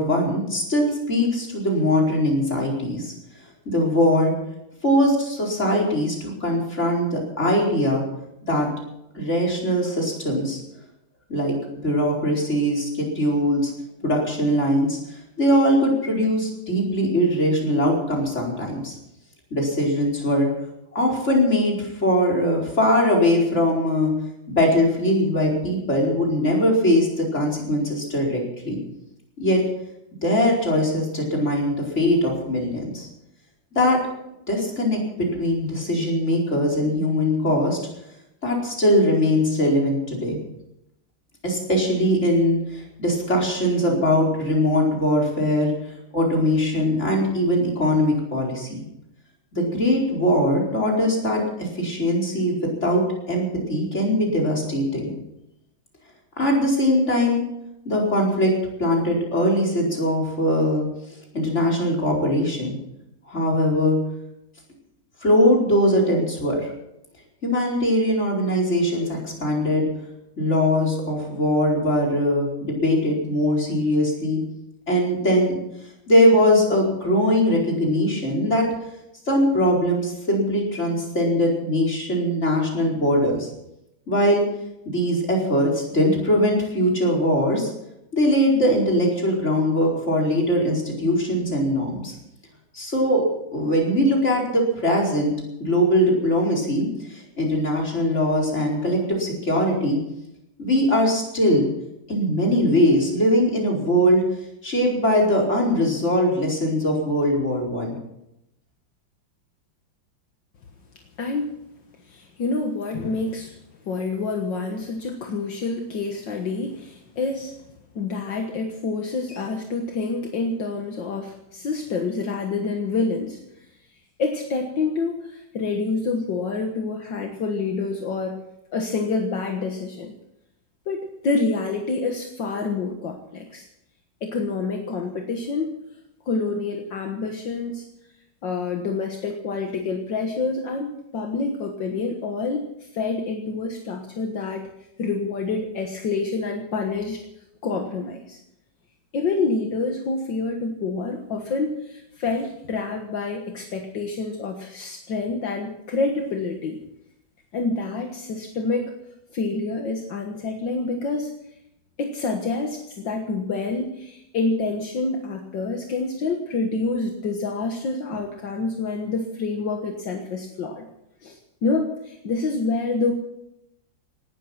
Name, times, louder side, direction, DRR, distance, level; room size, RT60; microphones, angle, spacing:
voice 1, 0.0-3.1 3.6-4.3 4.8-8.0 8.5-8.7 9.1-10.6 11.3-13.7 14.0-15.0 15.4-18.9 19.5-20.5 20.9-24.1 24.5-28.8 29.4-29.6 30.2-33.1 33.7-34.0 34.5-35.0 35.3-37.8 38.4-40.4 41.4-45.7 46.1-48.8 49.5-55.1 56.4-57.4 57.8-58.5 58.8-60.9 61.3-62.8 63.3-64.0 65.2-66.7 67.4-69.9 70.4-74.4 74.9-75.5 76.1-78.7 79.3-83.5 84.1-84.4 84.8-87.7 88.1-92.1 92.7-93.2 93.5-95.3 95.6-100.0 100.6-101.7 102.1-104.2 104.6-108.0, left 1 dB, 35° left, -2 dB, 5.0 m, -21 dB
voice 2, 111.2-111.5 112.0-113.6 113.9-117.6 118.0-123.4 124.2-128.4 128.7-130.1 130.9-133.7 134.2-135.7 136.3-137.8 138.4-142.6 142.9-144.7 145.0-147.2 147.6-148.4 149.1-156.8 157.5-158.9 159.3-161.3 162.0-170.8 171.2-173.1, left 3 dB, 70° left, 3 dB, 2.2 m, -27 dB
18.5 x 12.0 x 5.9 m, 0.83 s
omnidirectional pair, 2.1 m